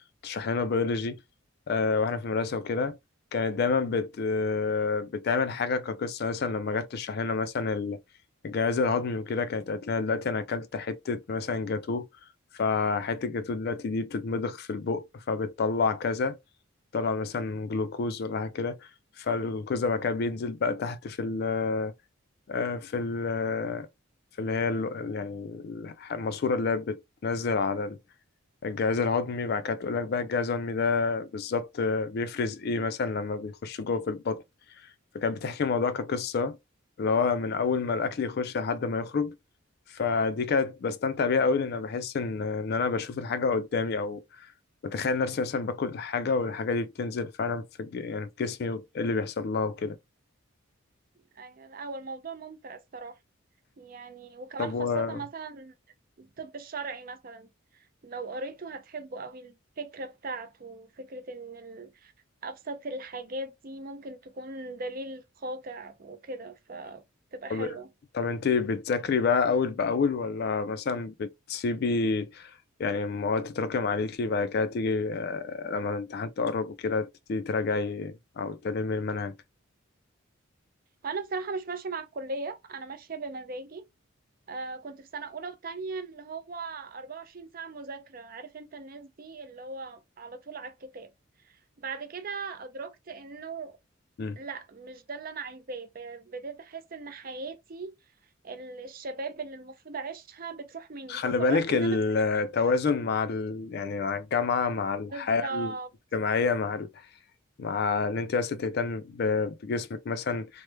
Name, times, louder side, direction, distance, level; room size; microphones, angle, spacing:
voice 1, 0.2-1.2 1.7-3.0 3.3-8.0 8.4-12.1 12.5-16.4 16.9-18.8 19.2-21.9 22.5-23.9 24.4-28.0 28.6-34.4 35.1-36.6 37.0-39.3 39.9-44.5 44.8-50.0 54.6-55.2 67.5-67.8 68.1-72.5 72.8-79.3 94.2-94.4 101.1-105.7 106.1-106.9 107.6-110.6, left 4 dB, 50° left, 0.3 m, -28 dB
voice 2, 51.4-53.2 53.8-55.7 56.2-57.5 58.0-62.1 62.4-67.0 67.3-67.9 81.0-83.8 84.5-91.1 91.4-93.8 94.4-97.9 98.4-102.0 102.6-102.7 105.1-105.9, right 3 dB, 45° right, 0.5 m, -39 dB
3.1 x 2.0 x 3.2 m
head